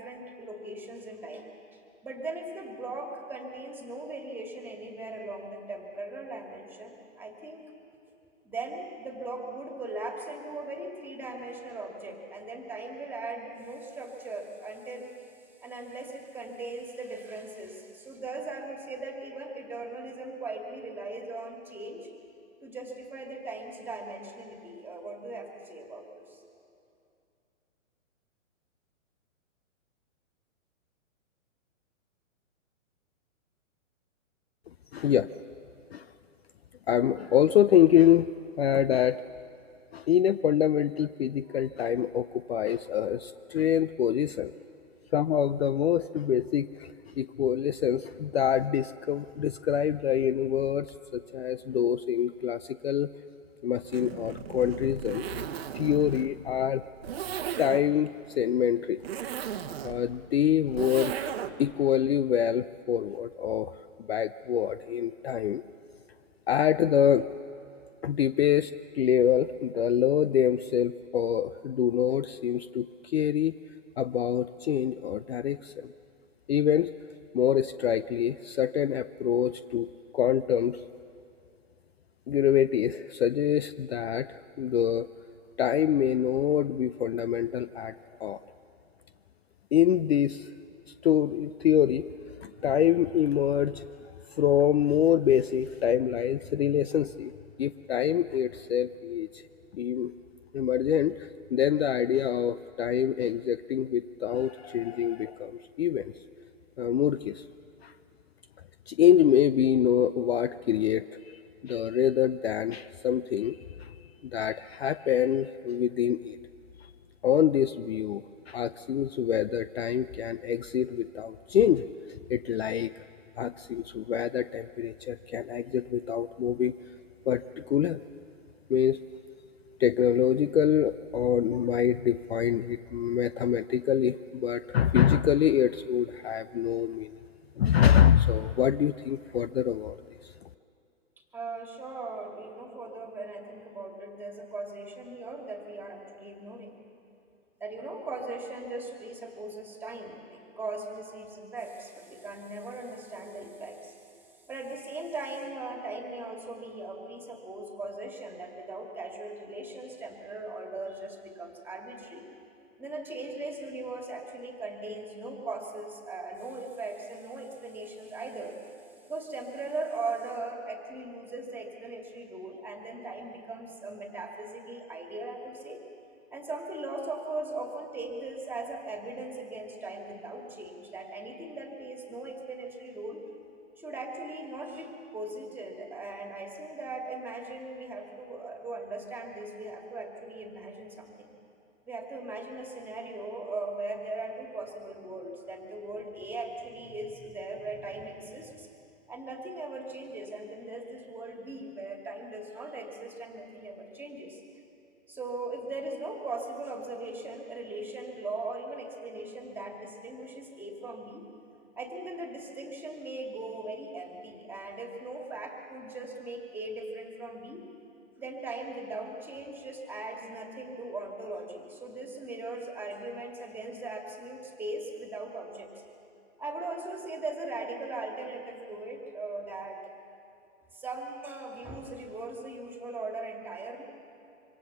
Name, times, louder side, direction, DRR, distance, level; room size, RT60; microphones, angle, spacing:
voice 1, 0.0-1.5 2.0-7.6 8.4-15.3 15.6-22.1 22.6-26.4 141.3-146.7 147.6-154.1 154.5-162.3 162.8-168.6 169.0-175.8 176.3-183.2 183.8-191.3 191.9-198.7 199.1-204.4 205.1-211.3 211.8-217.7 218.2-225.7 226.4-229.8 230.7-233.8, right 2 dB, 5° right, 2 dB, 2.0 m, -39 dB
voice 2, 34.9-35.3 35.9-36.1 36.9-38.3 38.6-39.2 39.9-44.5 45.1-50.9 51.1-53.1 53.6-55.3 55.7-56.8 57.6-59.0 59.8-61.3 61.6-63.7 64.0-65.6 66.5-67.3 68.0-73.5 74.0-75.9 76.5-76.9 77.3-80.8 82.3-85.1 85.6-87.9 88.2-88.4 89.7-90.5 91.0-92.1 92.4-93.9 94.4-97.3 97.6-99.4 99.7-100.1 100.5-106.1 106.8-107.4 107.8-107.9 108.9-114.0 114.3-116.4 117.2-121.8 122.3-122.9 123.4-126.7 127.3-127.4 127.7-128.0 128.7-129.0 129.8-137.2 137.6-140.0 140.2-140.3, left 10 dB, 50° left, 15 dB, 0.5 m, -25 dB
Zipper (clothing), 53.8-61.7, right 9 dB, 50° right, 1.1 m, -36 dB
25.5 x 25.0 x 7.1 m, 2.5 s
hypercardioid pair, 150°, 40 cm